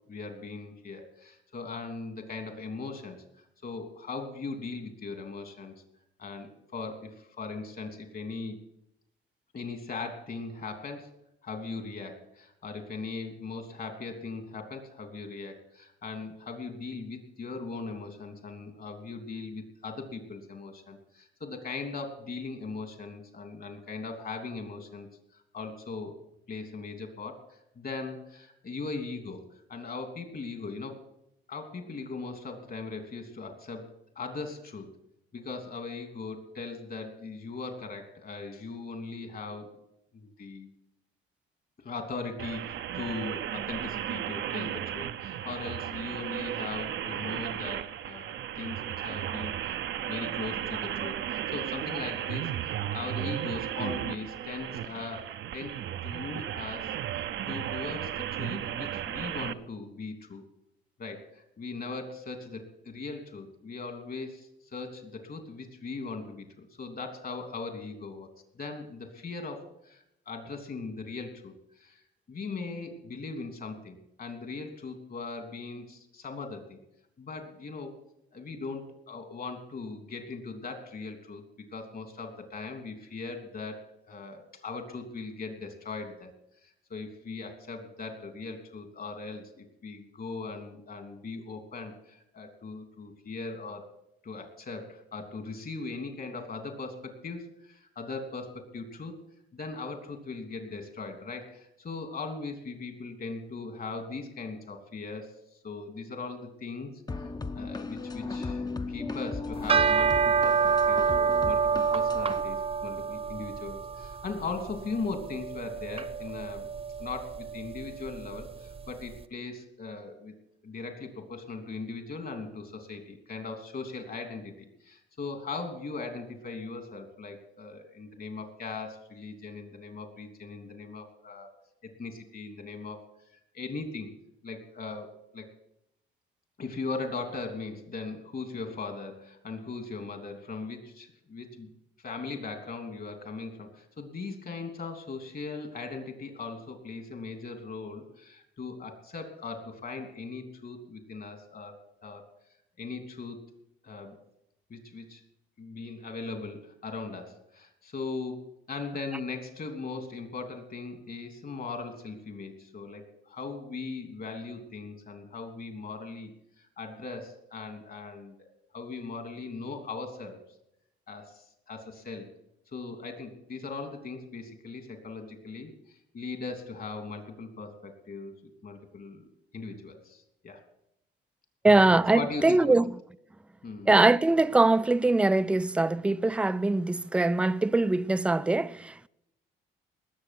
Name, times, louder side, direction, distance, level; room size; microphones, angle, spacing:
voice 1, 0.1-3.2 3.6-5.7 6.2-8.6 9.5-11.1 11.4-25.1 25.5-26.2 26.5-29.4 29.7-31.0 31.5-33.9 34.1-34.9 35.3-39.8 40.1-40.7 41.8-55.8 56.0-56.9 57.5-60.4 61.0-68.3 68.5-72.0 72.3-76.8 77.2-78.0 78.3-81.4 81.7-86.3 86.6-93.9 94.2-99.2 99.5-106.9 107.2-112.6 112.8-116.7 117.0-120.3 120.6-131.5 132.0-133.0 133.3-134.1 134.4-135.5 136.6-141.7 142.0-151.8 152.0-152.3 152.8-153.4 153.8-154.2 154.7-155.2 155.6-158.4 158.7-166.3 166.6-168.4 168.7-170.4 171.1-172.3 172.7-178.3 178.6-179.2 179.5-180.6 182.1-182.8 183.6-183.9, left 4 dB, 50° left, 3.1 m, -39 dB
sound 1, 42.4-59.5, right 11 dB, 70° right, 0.7 m, -35 dB
sound 2, 107.1-112.4, left 3 dB, 20° left, 0.8 m, -36 dB
sound 3, 109.5-118.9, right 6 dB, 30° right, 0.9 m, -28 dB
voice 2, 181.6-182.9 183.9-189.1, right 2 dB, 5° right, 0.4 m, -22 dB
20.0 x 7.5 x 6.1 m
cardioid pair, 90°, 20 cm